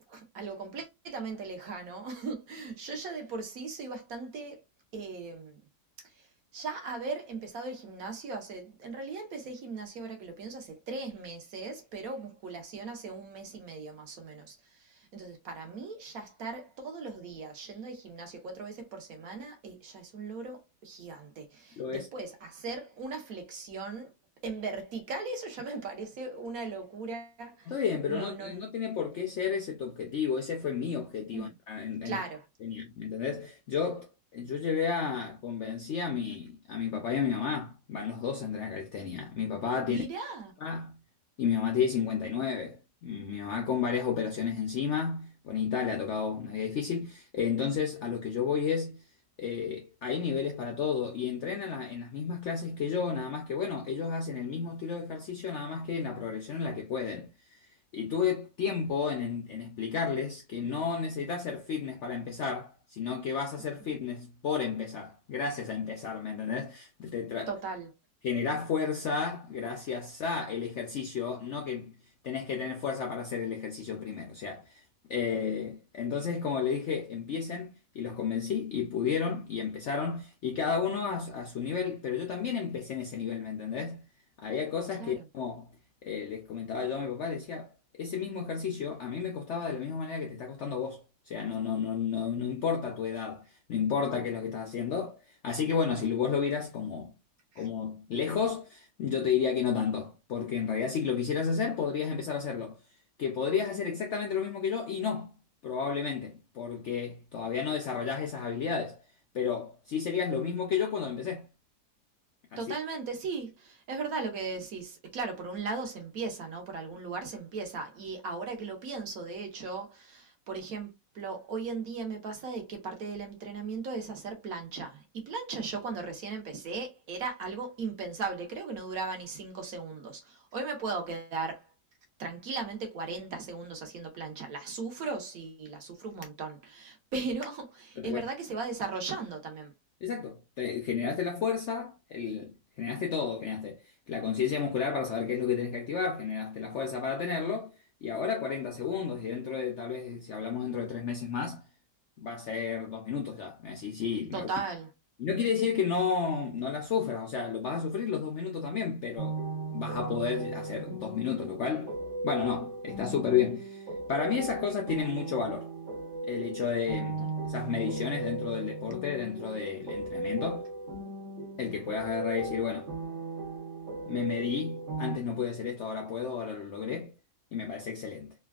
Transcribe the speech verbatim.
algo completamente lejano, yo ya de por sí soy bastante... Eh, ya haber empezado el gimnasio hace... En realidad empecé el gimnasio, ahora que lo pienso, hace tres meses, pero musculación hace un mes y medio más o menos. Entonces, para mí, ya estar todos los días yendo al gimnasio cuatro veces por semana, eh, ya es un logro gigante. Lo es. Después, hacer una flexión en vertical, eso ya me parece una locura. Está bien, pero no, no, no tiene por qué ser ese tu objetivo. Ese fue mi objetivo. En, en, claro. En, ¿me entendés? Yo, yo llevé a... Convencí a mi, a mi papá y a mi mamá. Van los dos a entrenar calistenia. Mi papá tiene... Mirá. Ah, y mi mamá tiene cincuenta y nueve. Mi mamá con varias operaciones encima. Bonita, le ha tocado una vida difícil. Entonces, a lo que yo voy es... Eh, hay niveles para todo y entrenan la, en las mismas clases que yo, nada más que, bueno, ellos hacen el mismo estilo de ejercicio, nada más que en la progresión en la que pueden. Y tuve tiempo en, en, en explicarles que no necesitas hacer fitness para empezar, sino que vas a hacer fitness por empezar, gracias a empezar, ¿me entendés? Te Total. Generás fuerza gracias a el ejercicio, no que tenés que tener fuerza para hacer el ejercicio primero, o sea, eh, entonces como le dije, empiecen. Y los convencí y pudieron y empezaron y cada uno a, a su nivel, pero yo también empecé en ese nivel, ¿me entendés? Había cosas claro. que, como eh, les comentaba yo a mi papá, decía, ese mismo ejercicio a mí me costaba de la misma manera que te está costando a vos, o sea, no, no, no, no, no importa tu edad, no importa qué es lo que estás haciendo, así que bueno, si vos lo vieras como, como lejos, yo te diría que no tanto, porque en realidad si lo quisieras hacer, podrías empezar a hacerlo, que podrías hacer exactamente lo mismo que yo y no, probablemente, porque todavía no desarrollás esas habilidades, pero sí serías lo mismo que yo cuando empecé. Así. Totalmente, sí, es verdad lo que decís. Claro, por un lado se empieza, ¿no? Por algún lugar se empieza, y ahora que lo pienso, de hecho, por ejemplo, hoy en día me pasa de que parte del entrenamiento es hacer plancha, y plancha yo cuando recién empecé era algo impensable, creo que no duraba ni cinco segundos. Hoy me puedo quedar tranquilamente cuarenta segundos haciendo plancha. La sufro, sí, la sufro un montón. Pero Perfecto. Es verdad que se va desarrollando también. Exacto. Generaste la fuerza, el, generaste todo, generaste la conciencia muscular para saber qué es lo que tienes que activar, generaste la fuerza para tenerlo, y ahora cuarenta segundos, y dentro de, tal vez, si hablamos dentro de tres meses más, va a ser dos minutos ya. Sí, sí. Total. No quiere decir que no, no la sufras, o sea, lo vas a sufrir los dos minutos también, pero vas a poder hacer dos minutos, lo cual... Bueno, no, está súper bien. Para mí esas cosas tienen mucho valor. El hecho de esas mediciones dentro del deporte, dentro del entrenamiento. El que puedas agarrar y decir, bueno, me medí, antes no pude hacer esto, ahora puedo, ahora lo logré. Y me parece excelente.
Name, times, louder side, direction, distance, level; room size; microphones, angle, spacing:
voice 1, 0.0-4.6 4.9-5.6 6.2-6.3 6.5-24.1 24.4-27.7 28.1-28.6 31.3-31.6 32.0-32.4 39.9-40.5 63.8-63.9 67.5-67.9 85.0-85.2 97.5-97.7 112.6-131.7 132.2-139.7 154.3-154.9 167.2-167.3, right 4 dB, 60° right, 1.2 m, -38 dB
voice 2, 21.8-22.1 27.7-32.2 32.6-40.0 40.6-41.0 41.4-49.0 49.4-57.7 57.9-67.5 68.2-71.9 72.2-74.8 75.1-84.0 84.4-85.7 86.0-87.7 88.0-97.1 97.6-102.8 103.2-105.3 105.6-109.0 109.3-111.5 138.0-138.2 140.0-147.7 148.0-151.7 152.2-154.5 155.2-159.4 159.7-161.9 162.2-165.7 166.3-170.7 171.6-172.9 174.1-177.1 177.5-178.3, left 6 dB, 80° left, 0.6 m, -32 dB
sound 1, 159.2-175.2, right 2 dB, 40° right, 0.9 m, -37 dB
3.3 x 2.3 x 2.3 m
omnidirectional pair, 1.8 m